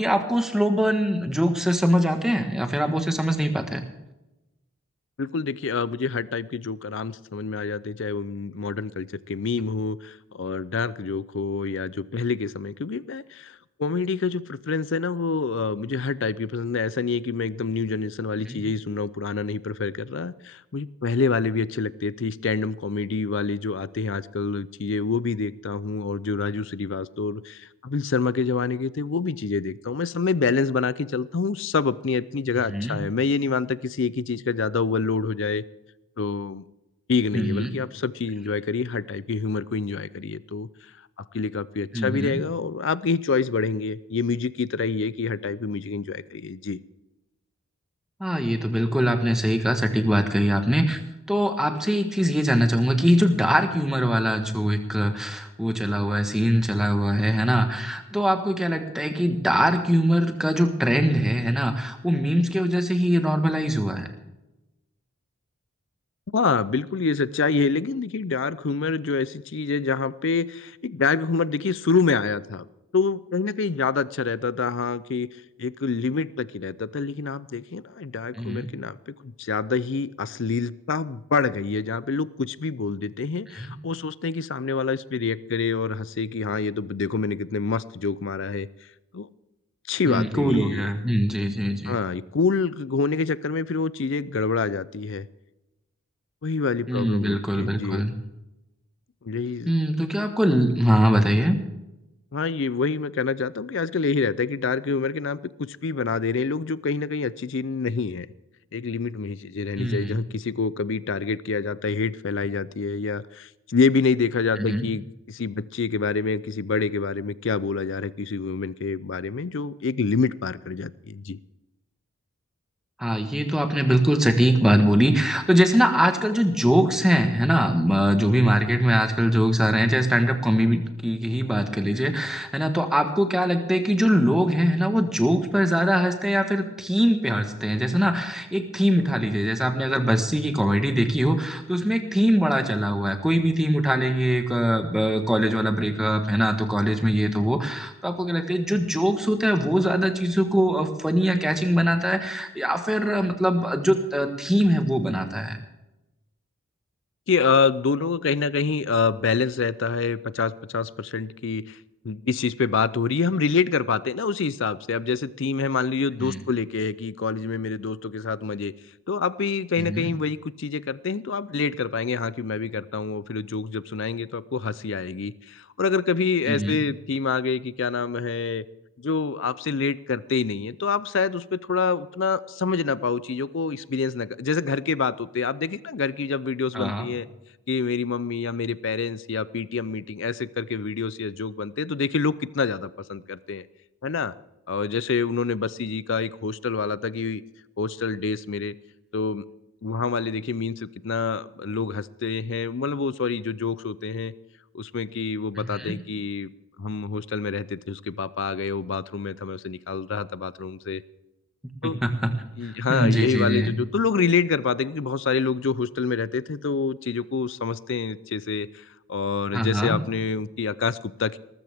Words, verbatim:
कि आपको slow burn jokes से समझ आते हैं या फिर आप उसे समझ नहीं पाते हैं? बिल्कुल देखिए अ, मुझे हर टाइप के जोक आराम से समझ में आ जाते हैं, चाहे वो मॉडर्न कल्चर के मीम हो और डार्क जोक हो या जो पहले के समय क्योंकि मैं कॉमेडी का जो प्रेफ़रेंस है ना वो अ, मुझे हर टाइप की पसंद है। ऐसा नहीं है कि मैं एकदम न्यू जनरेशन वाली चीज़ें ही सुन रहा हूँ, पुराना नहीं प्रेफ़र कर रहा। मुझे पहले वाले भी अच्छे लगते थे, स्टैंड अप कॉमेडी वाले जो आते हैं आजकल चीज़ें वो भी देखता हूँ और जो राजू श्रीवास्तव और कपिल शर्मा के ज़माने के थे वो भी चीज़ें देखता हूँ। मैं सब में बैलेंस बना के चलता हूँ, सब अपनी-अपनी जगह हुँ, अच्छा है। मैं हुँ। ये नहीं मानता किसी एक ही चीज़ का ज़्यादा ओवरलोड हो जाए, तो ठीक हुँ, नहीं है, बल्कि आप हुँ। सब चीज़ एन्जॉय करिए, हर टाइप के ह्यूमर को एन्जॉय करिए, तो आपके लिए काफ़ी हुँ, अच्छा भी रहेगा हुँ। और आपकी ही चॉइस बढ़ेंगे। ये म्यूज़िक की तरह ही है कि हर टाइप की म्यूज़िक एन्जॉय करिए। जी। हाँ, ये तो बिल्कुल आपने सही कहा, सटीक बात कही आपने। तो आपसे एक चीज़ ये जानना चाहूँगा कि ये जो डार्क ह्यूमर वाला जो एक वो चला हुआ है, सीन चला हुआ है, है ना? तो आपको क्या लगता है कि डार्क ह्यूमर का जो ट्रेंड है, है ना? वो मीम्स की वज़ह से ही ये नॉर्मलाइज़ हुआ है? हाँ, बिल्कुल ये सच्चाई है, लेकिन देखिए डार्क ह्यूमर जो ऐसी चीज़ है जहाँ पे एक डार्क ह्यूमर देखिए शुरू में आया था, तो कहीं न कहीं ज़्यादा अच्छा रहता था हाँ, कि एक लिमिट तक ही रहता था। लेकिन आप देखें ना डार्क हुँ, ह्यूमर के हुँ। नाम पे कुछ ज़्यादा ही अश्लीलता बढ़ गई है, जहाँ पे लोग कुछ भी बोल देते हैं। वो सोचते हैं कि सामने वाला इस पे रिएक्ट करे और हँसे कि हाँ, ये तो देखो मैंने कितने मस्त जोक मारा है। तो अच्छी हुँ, बात नहीं कूल है हो ये। गया। हुँ, जी, जी, जी। हाँ, ये कूल होने के चक्कर में फिर वो चीज़ें गड़बड़ा जाती है। वही वाली हुँ, प्रॉब्लम होती बिल्कुल, है। जी, बिल्कुल। यही हुँ, तो क्या आपको ल हाँ, हाँ, बताइए? हाँ, ये वही मैं कहना चाहता हूँ कि आजकल यही रहता है कि डार्क ह्यूमर के नाम पे कुछ भी बना दे रहे हैं लोग जो कहीं न कहीं अच्छी चीज़ नहीं है। एक लिमिट में ही चीज़ें रहनी चाहिए, जहाँ हुँ, किसी को कभी टारगेट किया जाता है, हेट फैलाई जाती है या ये भी नहीं देखा जाता है कि हुँ। किसी बच्चे के बारे में, किसी बड़े के बारे में क्या बोला जा रहा है, किसी वुमन के बारे में जो एक लिमिट पार कर जाती है। जी। हाँ, ये तो आपने बिल्कुल सटीक बात बोली। तो जैसे ना आजकल जो जोक्स हैं, है ना? म जो भी मार्केट में आजकल जोक्स आ रहे हैं, चाहे स्टैंड-अप कॉमेडी की की ही बात कर लीजिए, है ना? तो आपको क्या लगता है कि जो लोग हैं, है ना? वो जोक्स पर ज़्यादा हँसते हैं या फिर थीम पे हँसते हैं? जैसे ना एक थीम उठा लीजिए, जैसे आपने अगर बस्सी की कॉमेडी देखी हो, तो उसमें एक थीम बड़ा चला हुआ है। कोई भी थीम उठा लेंगे, एक ब कॉलेज वाला ब्रेकअप, है ना? तो कॉलेज में ये तो वो। तो आपको क्या लगता है जो जोक्स होता है, वो ज़्यादा चीज़ों को अ, फ़नी या कैचिंग बनाता है या फिर मतलब जो अ, थीम है वो बनाता है? कि अ, दोनों का कहीं न कहीं अ, बैलेंस रहता है पचास पचास परसेंट की किस चीज़ पे बात हो रही है, हम रिलेट कर पाते हैं ना उसी हिसाब से। अब जैसे थीम है मान लीजिए दोस्त को हुँ। लेके है कि कॉलेज में मेरे दोस्तों के साथ मज़े, तो आप भी कहीं हुँ, न कहीं हुँ। वही कुछ चीज़ें करते हैं तो आप रिलेट कर पाएँगे, हाँ, कि मैं भी करता हूँ और फिर जोक्स जब सुनाएँगे तो आपको हँसी आएगी। और अगर कभी हुँ, ऐसे हुँ। थीम आ गई कि क्या नाम है, जो आपसे रिलेट करते ही नहीं है, तो आप शायद उसपे थोड़ा उतना समझ ना पाओ चीज़ों को, एक्सपीरियंस ना कर जैसे घर की बात होते हैं, आप देखें ना घर की जब वीडियोज़ बनती हाँ। हैं कि मेरी मम्मी या मेरे पेरेंट्स या पीटीएम मीटिंग ऐसे करके वीडियोस या जोक बनते हैं, तो देखिए लोग कितना ज़्यादा पसंद करते हैं, है ना? और जैसे उन्होंने बस्सी जी का एक हॉस्टल वाला था कि हॉस्टल डेज़ मेरे, तो वहाँ वाले देखिए मीम्स कितना लोग हँसते हैं, मतलब वो सॉरी जो जोक्स होते हैं, उसमें कि वो हुँ, बताते हैं हुँ। कि हम हॉस्टल में रहते थे, उसके पापा आ गए, वो बाथरूम में था, मैं उसे निकाल रहा था बाथरूम से। तो इ हाँ, जी, यही जी, वाले जो जो जी। तो लोग रिलेट कर पाते हैं क्योंकि बहुत सारे लोग जो हॉस्टल में रहते थे, तो चीज़ों को समझते हैं अच्छे से और हाँ, जैसे हाँ। आपने उनकी आकाश गुप्ता की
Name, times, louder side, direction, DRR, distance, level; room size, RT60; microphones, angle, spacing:
voice 1, 0.0-3.8 18.5-18.6 32.7-33.0 37.3-37.7 41.9-42.4 48.2-51.0 51.3-64.1 78.4-78.7 83.6-83.7 90.1-91.9 96.9-98.1 99.7-101.6 109.8-110.2 114.6-114.9 123.0-155.6 166.2-166.4 169.8-170.1 176.5-176.8 186.7-187.1 205.6-206.0 212.0-212.3 212.6-213.7 219.5-220.0, equal, ahead, 6 dB, 1.3 m, -22 dB
voice 2, 5.2-35.6 36.2-36.6 37.1-40.7 41.3-46.8 66.3-72.7 72.9-75.3 75.6-88.7 89.1-89.3 89.9-90.9 91.9-95.3 96.4-98.1 99.2-99.7 102.3-108.3 108.7-121.4 157.3-161.8 162.0-168.7 169.1-178.6 179.0-187.3 187.7-193.7 194.0-194.3 194.7-197.4 197.8-198.7 199.1-199.4 199.8-204.3 204.7-206.5 206.8-211.0 211.8-212.0 212.6-221.4, left 5 dB, 60° left, 19 dB, 0.5 m, -26 dB
19.0 x 14.0 x 3.5 m, 0.96 s
head